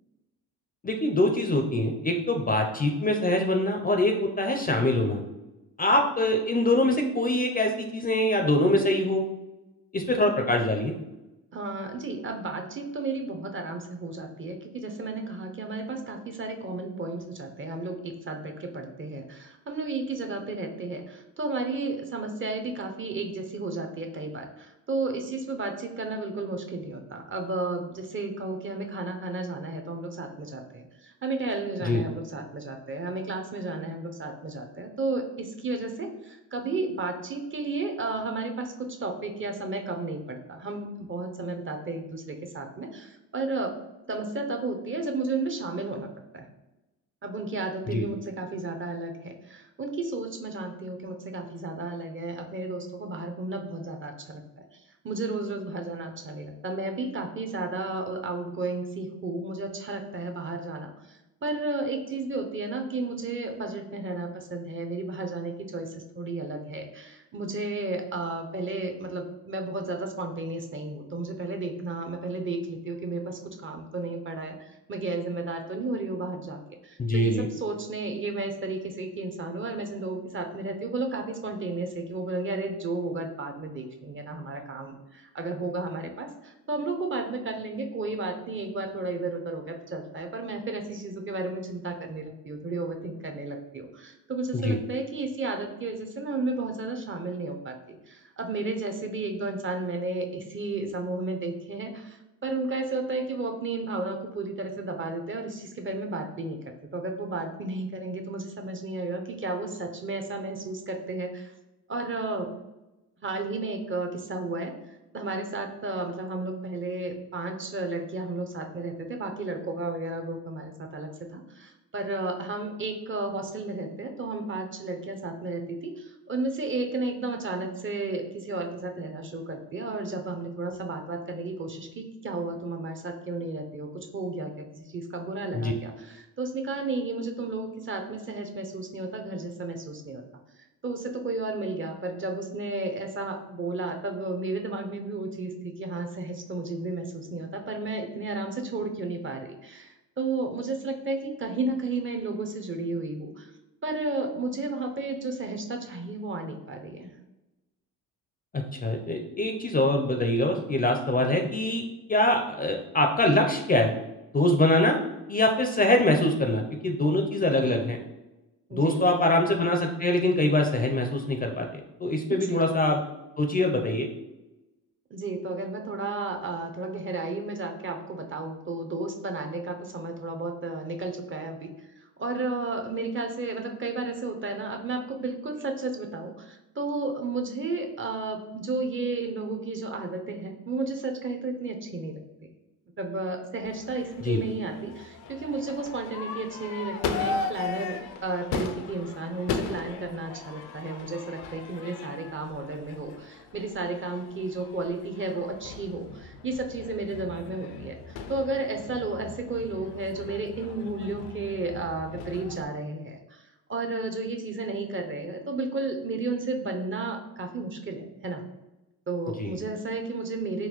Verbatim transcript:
देखिए, दो चीज़ होती हैं, एक तो बातचीत में सहज बनना और एक होता है शामिल होना। आप अ, इन दोनों में से कोई एक ऐसी चीज़ें या दोनों में सही हो, इस पे थोड़ा प्रकाश डालिए। अ, जी, अब बातचीत तो मेरी बहुत आराम से हो जाती है क्योंकि जैसे मैंने कहा कि हमारे पास काफ़ी सारे कॉमन पॉइंट्स हो जाते हैं। हम लोग एक साथ बैठ के पढ़ते हैं, हम लोग एक ही जगह पे रहते हैं, तो हमारी समस्याएँ भी काफ़ी एक जैसी हो जाती है कई बार। तो इस चीज़ पे बातचीत करना बिल्कुल मुश्किल नहीं होता। अब अ, जैसे कहो कि हमें खाना खाना जाना है तो हम लोग साथ में जाते हैं, हमें टहलने जाना है जी, हम लोग साथ में जाते हैं, हमें क्लास में जाना है हम लोग साथ में जाते हैं। तो इसकी वज़ह से कभी बातचीत के लिए अ, हमारे पास कुछ टॉपिक या समय कम नहीं पड़ता। हम बहुत समय बिताते हैं एक-दूसरे के साथ में। पर अ, समस्या तब होती है जब मुझे उनमें शामिल होना पड़ता है। अब उनकी आदतें भी जी, मुझसे काफ़ी ज़्यादा अलग है। उनकी सोच मैं जानती हूँ कि मुझसे काफ़ी ज़्यादा अलग है। अब मेरे दोस्तों को बाहर घूमना बहुत ज़्यादा अच्छा लगता है। मुझे रोज़-रोज़ बाहर जाना अच्छा नहीं लगता। मैं भी काफ़ी ज़्यादा अ, आउटगोइंग सी हूँ, मुझे अच्छा लगता है बाहर जाना। पर अ, एक चीज़ भी होती है ना कि मुझे बजट में रहना पसंद है, मेरी बाहर जाने की चॉइसेस थोड़ी अलग है। मुझे अ, पहले मतलब मैं बहुत ज़्यादा स्पॉन्टेनियस नहीं हूँ, तो मुझे पहले देखना मैं पहले देख लेती हूँ कि मेरे पास कुछ काम तो नहीं पड़ा है, मैं गैर-ज़िम्मेदार तो नहीं हो रही हूँ बाहर जाके। तो जी, ये सब जी। सोचने ये मैं इस तरीके से की इंसान हूँ और मैं जिन लोगों के साथ में रहती हूँ, वो लोग काफ़ी स्पॉन्टेनियस है कि वो बोलेंगे, "अरे! जो होगा बाद में देख लेंगे ना, हमारा काम अगर होगा हमारे पास, तो हम लोग वो बाद में कर लेंगे, कोई बात नहीं, एक बार थोड़ा इधर-उधर हो गया तो चलता है।" पर मैं फिर ऐसी चीज़ों के बारे में चिंता करने लगती हूँ, थोड़ी ओवरथिंक करने लगती हूँ। तो मुझे ऐसा जी, लगता है कि इसी आदत की वज़ह से मैं उनमें बहुत ज़्यादा शामिल नहीं हो पाती। अब मेरे जैसे भी एक-दो इंसान मैंने इसी समूह में देखे हैं, पर उनका ऐसा होता है कि वो अपनी इन भावनाओं को पूरी तरह से दबा देते हैं और इस चीज़ के बारे में बात भी नहीं करते। तो अगर वो बात भी नहीं करेंगे तो मुझे समझ नहीं आएगा कि क्या वो सच में ऐसा महसूस करते हैं और अ, हाल ही में एक अ, किस्सा हुआ है। हमारे साथ अ, मतलब हम लोग पहले पाँच लड़कियाँ हम लोग साथ में रहते थे, बाकी लड़कों का वगैरह ग्रुप हमारे साथ अलग से था। पर अ, हम एक हॉस्टल में रहते हैं, तो हम पाँच लड़कियाँ साथ में रहती थी। उनमें से एक ने एकदम अचानक से किसी और के साथ रहना शुरू कर दिया और जब हमने थोड़ा-सा बात-वात करने की कोशिश की कि, "क्या हुआ? तुम हमारे साथ क्यों नहीं रहती हो? कुछ हो गया क्या? किसी चीज़ का बुरा लगा जी, क्या?" तो उसने कहा, "नहीं, ये मुझे तुम लोगों के साथ में सहज महसूस नहीं होता, घर जैसा महसूस नहीं होता।" तो उसे तो कोई और मिल गया, पर जब उसने ऐसा बोला तब मेरे दिमाग में भी वो चीज़ थी कि हाँ, सहज तो मुझे भी महसूस नहीं होता, पर मैं इतने आराम से छोड़ क्यों नहीं पा रही? तो मुझे ऐसा लगता है कि कहीं न कहीं मैं इन लोगों से जुड़ी हुई हूँ, पर मुझे वहाँ पे जो सहजता चाहिए वो आ नहीं पा रही है। अच्छा, ए एक चीज़ और बताइएगा, बस ये लास्ट सवाल है कि क्या अ, आपका लक्ष्य क्या है? दोस्त बनाना या फिर सहज महसूस करना? क्योंकि दोनों चीज़ अलग-अलग हैं। दोस्त जी। तो आप आराम से बना सकते हैं, लेकिन कई बार सहज महसूस नहीं कर पाते। तो इस पे भी जी। थोड़ा-सा आप सोचिए और बताइए। जी, तो अगर मैं थोड़ा अ, थोड़ा गहराई में जाके आपको बताऊँ तो दोस्त बनाने का तो समय थोड़ा बहुत अ, निकल चुका है अभी। और अ, मेरे ख़्याल से मतलब कई बार ऐसे होता है ना, अब मैं आपको बिल्कुल सच-सच बताऊँ तो मुझे अ, जो ये इन लोगों की जो आदतें हैं, वो मुझे सच कहें तो इतनी अच्छी नहीं लगती। मतलब अ, सहजता इसलिए जी, नहीं आती क्योंकि मुझे वो स्पॉन्टेनिटी अच्छी नहीं लगती। मैं एक प्लानर अ, तरीके की इंसान हूँ, मुझे प्लान करना अच्छा लगता है। मुझे ऐसा लगता है कि मेरे सारे काम ऑर्डर में हो, मेरे सारे काम की जो क्वालिटी है वो अच्छी हो, ये सब चीज़ें मेरे दिमाग में होती है। तो अगर ऐसा लो ऐसे कोई लोग हैं जो मेरे इन मूल्यों के अ, विपरीत जा रहे हैं और जो ये चीज़ें नहीं कर रहे हैं, तो बिल्कुल मेरी उनसे बनना काफ़ी मुश्किल है, है ना? तो जी। मुझे ऐसा है कि मुझे मेरे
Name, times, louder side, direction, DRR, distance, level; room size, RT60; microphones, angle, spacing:
voice 1, 0.8-5.2 5.8-9.2 9.9-10.9 31.8-32.0 47.9-48.1 77.0-77.5 94.6-94.8 135.5-135.7 158.5-161.8 162.1-163.9 164.3-165.0 165.3-168.0 168.7-173.0 173.4-174.1 194.2-194.4 219.4-219.6, left 1 dB, 25° left, 4 dB, 0.4 m, -24 dB
voice 2, 11.5-43.8 44.1-46.5 47.2-54.4 54.7-106.6 106.9-111.5 111.9-112.5 113.2-114.7 115.1-140.2 140.8-153.5 153.8-157.1 168.7-169.4 172.3-172.7 175.1-192.2 193.0-218.4 219.1-220.7, right 3 dB, 30° right, 4 dB, 0.6 m, -33 dB
Crowd / Fireworks, 193.6-212.6, left 5 dB, 75° left, 0.5 m, -38 dB
3.8 x 2.2 x 3.0 m, 0.99 s
supercardioid pair, 65°, 38 cm